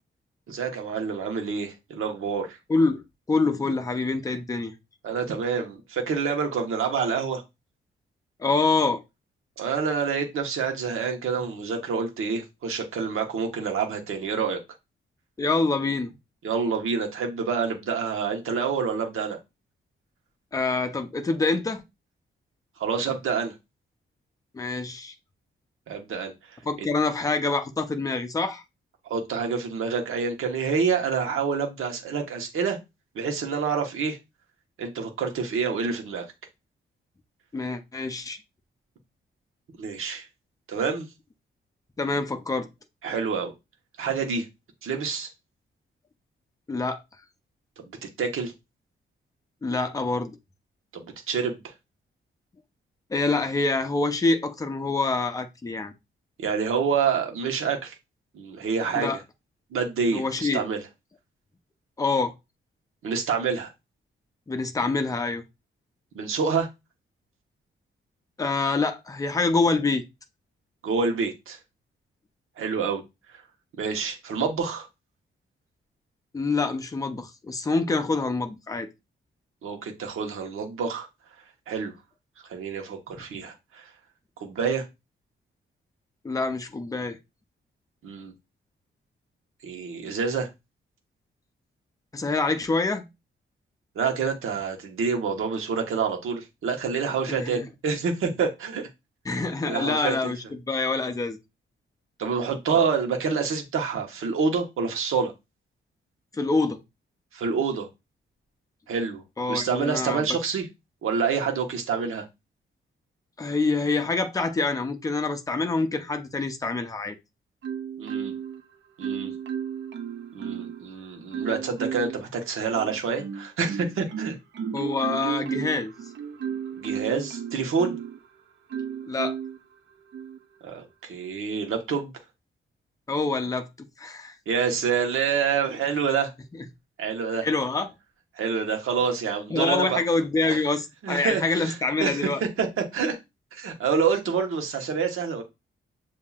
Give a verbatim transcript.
ازيك يا معلم؟ عامل ايه؟ ايه الاخبار؟ كل كله فل حبيبي، انت ايه الدنيا؟ انا تمام. فاكر اللعبه اللي كنا بنلعبها على القهوه؟ اه. انا لقيت نفسي قاعد زهقان كده من المذاكره، قلت ايه اخش اتكلم معاكم، ممكن نلعبها تاني، ايه رايك؟ يلا بينا. يلا بينا. تحب بقى نبداها انت الاول ولا ابدا انا؟ آه طب تبدأ انت. خلاص ابدا انا. ماشي. ابدا انا. افكر إيه، انا في حاجة بقى احطها في دماغي، صح؟ حط حاجه في دماغك ايا كان ايه هي، انا هحاول ابدا اسالك اسئله بحيث ان انا اعرف ايه انت فكرت في ايه او ايه اللي في دماغك. ماشي. ماشي. تمام. تمام، فكرت. حلو قوي. الحاجه دي بتلبس؟ لا. طب بتتاكل؟ لا برضه. طب بتتشرب؟ هي لا هي هو شيء اكتر من هو اكل يعني. يعني هو مش أكل، هي لا، حاجة مادية هو شيء. بنستعملها. اه. بنستعملها. بنستعملها، ايوه. بنسوقها. آه لا، هي حاجة جوه البيت. جوه البيت. حلو أوي. ماشي، في المطبخ. لا، مش في المطبخ، بس ممكن اخدها المطبخ عادي. ممكن تاخدها المطبخ. حلو. خليني أفكر فيها. كوباية. لا، مش كوباية. مم. إيه، إزازة. اسهل عليك شوية. لا كده أنت هتديني الموضوع بسهولة كده على طول، لا خليني أحاول فيها تاني. خليني أحاول لا فيها لا، مش تاني. كوباية ولا ازاز. طب نحطها المكان الأساسي بتاعها في الأوضة ولا في الصالة؟ في الأوضة. في الأوضة. حلو. اه يعني بستعملها انا استعمال بس. شخصي ولا اي حد ممكن يستعملها؟ هي هي حاجة بتاعتي انا، ممكن انا بستعملها وممكن حد تاني يستعملها عادي. مم. مم. مم. مم. لا تصدق كده انت محتاج تسهلها على شوية. هو جهاز. جهاز تليفون؟ لا. اوكي، لابتوب. هو اللابتوب. يا سلام، حلو ده. حلو ده. حلو، ها. حلو ده. خلاص يا عم، دور هو انا اول حاجة بقى. قدامي اصلا، يعني الحاجة اللي بستعملها دلوقتي. انا لو قلت برضه بس عشان هي سهلة بقى.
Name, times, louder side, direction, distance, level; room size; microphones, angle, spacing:
voice 1, 0.5-2.6 5.0-7.4 9.6-14.6 16.4-19.4 22.8-23.5 25.9-26.9 29.0-32.8 33.1-34.2 34.8-36.2 39.8-40.3 40.7-41.1 43.0-43.5 44.0-44.4 44.8-45.3 47.8-48.5 50.9-51.7 56.4-57.9 58.3-59.1 59.7-60.8 63.0-63.7 66.1-66.7 70.8-71.6 72.6-73.0 73.8-74.9 79.6-81.1 81.7-81.9 82.5-83.9 84.4-84.9 88.0-88.3 89.6-90.5 93.9-98.9 99.6-100.3 102.2-105.3 107.3-107.9 108.9-109.2 109.5-110.7 111.0-112.3 118.0-118.3 119.0-119.3 120.3-124.3 126.8-127.9 130.6-132.1 134.5-136.3 137.0-137.5 138.4-140.0 140.5-140.6 141.0-142.3 142.6-143.2 143.5-145.4, right 6 dB, 90° right, 1.1 m, -27 dB
voice 2, 2.7-3.0 3.3-4.7 8.4-9.0 15.4-16.2 20.5-21.8 24.5-25.1 26.6-28.6 37.5-38.4 42.0-42.7 46.7-47.0 49.6-50.3 53.1-55.9 58.9-59.2 60.1-60.7 62.0-62.3 64.5-65.4 68.4-70.0 76.3-78.9 86.2-87.2 92.1-93.0 97.3-97.7 99.2-100.4 100.7-101.4 106.3-106.8 109.4-110.3 113.4-117.2 124.7-125.9 129.1-129.3 133.1-134.4 137.4-137.9 139.5-142.4, left 3 dB, 15° left, 0.6 m, -26 dB
Marimba xylophone, 117.6-118.6 119.0-120.8 121.3-122.2 122.7-128.2 128.7-129.6 130.1-130.4, right 8 dB, 60° right, 0.6 m, -33 dB
7.0 x 2.7 x 2.4 m
wide cardioid pair, 150°, 21 cm